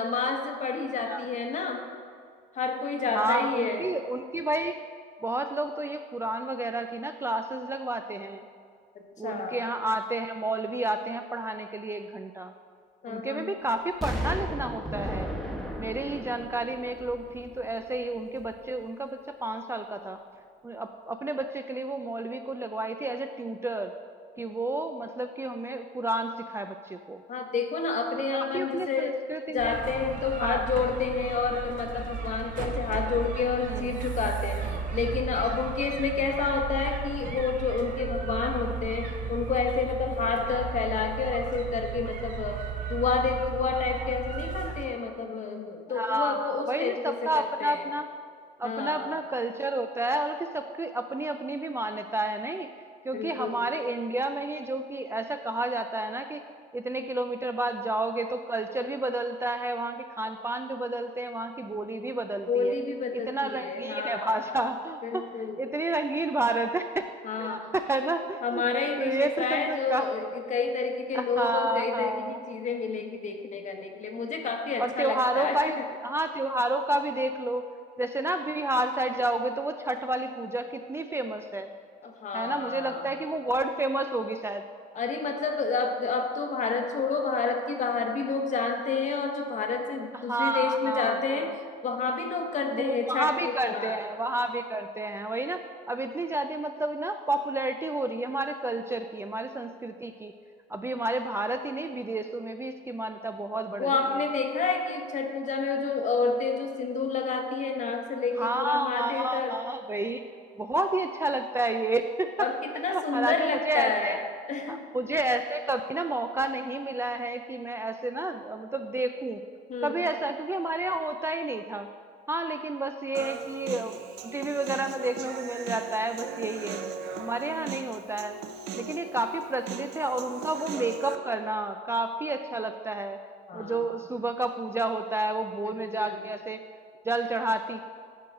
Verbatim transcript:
नमाज पढ़ी जाती है ना, हर कोई जाता हाँ ही है। उनकी उनकी भाई बहुत लोग तो ये कुरान वगैरह की ना क्लासेस लगवाते हैं। अच्छा। उनके यहाँ आते हैं, मौलवी आते हैं पढ़ाने के लिए एक घंटा। उनके में भी काफी पढ़ना लिखना होता है। मेरे ही जानकारी में एक लोग थी, तो ऐसे ही उनके बच्चे उनका बच्चा पाँच साल का था, अप, अपने बच्चे के लिए वो मौलवी को लगवाई थी एज ए ट्यूटर, कि वो मतलब कि हमें कुरान सिखाए बच्चे को। हाँ देखो ना, अपने यहाँ से जाते हैं तो हाथ जोड़ते हैं और मतलब भगवान को से हाथ जोड़ के और सिर झुकाते हैं, लेकिन अब उनके इसमें कैसा होता है कि वो जो उनके भगवान होते हैं उनको ऐसे मतलब हाथ फैला के और ऐसे करके मतलब दुआ दे दुआ टाइप के ऐसे नहीं करते हैं मतलब। तो हाँ, वो वही सबका अपना अपना अपना अपना कल्चर होता है और सबकी अपनी अपनी भी मान्यता है नहीं, क्योंकि हमारे इंडिया में ही जो कि ऐसा कहा जाता है ना कि इतने किलोमीटर बाद जाओगे तो कल्चर भी बदलता है, वहाँ के खान पान भी बदलते हैं, वहाँ की बोली भी बदलती बोली है भी बदलती इतना रंगीन है, है भाषा इतनी रंगीन भारत है। हाँ है ना, हमारा ही देश है जो कई तरीके के लोग हाँ, कई तरीके की चीजें मिलेंगी देखने करने के लिए, मुझे काफी अच्छा लगता है। त्योहारों का हाँ त्योहारों का भी देख लो, जैसे ना बिहार साइड जाओगे तो वो छठ वाली पूजा कितनी फेमस है। हाँ, है ना, मुझे लगता है कि वो वर्ल्ड फेमस होगी शायद। अरे मतलब अब अब तो भारत छोड़ो, भारत के बाहर भी लोग जानते हैं, और जो भारत से दूसरे हाँ, देश में जाते हैं वहाँ भी लोग करते हैं, वहाँ भी करते हैं वहाँ भी करते हैं वही ना। अब इतनी ज्यादा मतलब ना पॉपुलैरिटी हो रही है हमारे कल्चर की, हमारी संस्कृति की। अभी हमारे भारत ही नहीं, विदेशों में भी इसकी मान्यता बहुत बढ़ रही है। आपने देखा है कि छठ पूजा में जो औरतें जो सिंदूर लगाती है नाक से लेकर माथे तक, भाई बहुत ही अच्छा लगता है ये और कितना सुंदर लगता है। मुझे ऐसे कभी ना मौका नहीं मिला है कि मैं ऐसे ना मतलब देखूं कभी ऐसा, क्योंकि हमारे यहाँ होता ही नहीं था। हाँ लेकिन बस ये है कि टीवी वगैरह में देखने को मिल जाता है, बस यही है, हमारे यहाँ नहीं होता है। लेकिन ये काफी प्रचलित है, और उनका वो मेकअप करना काफी अच्छा लगता है। जो सुबह का पूजा होता है वो भोर में जाके ऐसे जल चढ़ाती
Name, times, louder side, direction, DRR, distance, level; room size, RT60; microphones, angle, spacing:
voice 1, 0.0-1.8 2.5-3.8 8.9-9.6 13.0-13.5 27.3-29.2 29.5-42.6 42.9-47.9 48.6-49.2 53.1-53.7 62.5-64.6 65.0-65.6 67.2-67.7 68.4-75.8 82.0-83.1 84.9-94.0 103.8-109.6 112.4-114.9 119.7-120.0 133.5-133.9 135.6-136.2, left 4 dB, 45° left, 4 dB, 1.0 m, -29 dB
voice 2, 3.1-4.8 5.2-8.5 9.2-12.5 13.1-15.3 15.8-20.2 20.6-23.9 24.4-27.2 28.5-29.8 30.4-30.7 33.7-33.9 45.9-48.1 48.6-52.7 53.0-56.4 56.7-62.7 63.1-67.0 67.4-68.6 69.0-70.1 71.1-72.4 74.8-77.7 78.0-81.7 82.3-84.6 90.1-91.4 92.7-100.3 100.7-104.2 108.4-110.2 110.6-112.5 112.9-114.2 114.7-119.4 119.8-121.9 122.3-126.8 127.2-128.4 128.7-133.2 133.5-136.6 137.0-137.8, right 2 dB, 15° right, 7 dB, 0.3 m, -30 dB
Explosion, 14.0-17.9 18.4-18.5, equal, ahead, 1.1 m, -35 dB
sound 1, 29.6-44.8, right 5 dB, 50° right, 1.1 m, -35 dB
Human voice, 123.1-131.2, right 6 dB, 85° right, 0.6 m, -38 dB
10.0 x 4.6 x 4.8 m, 2.1 s
cardioid pair, 110°, 17 cm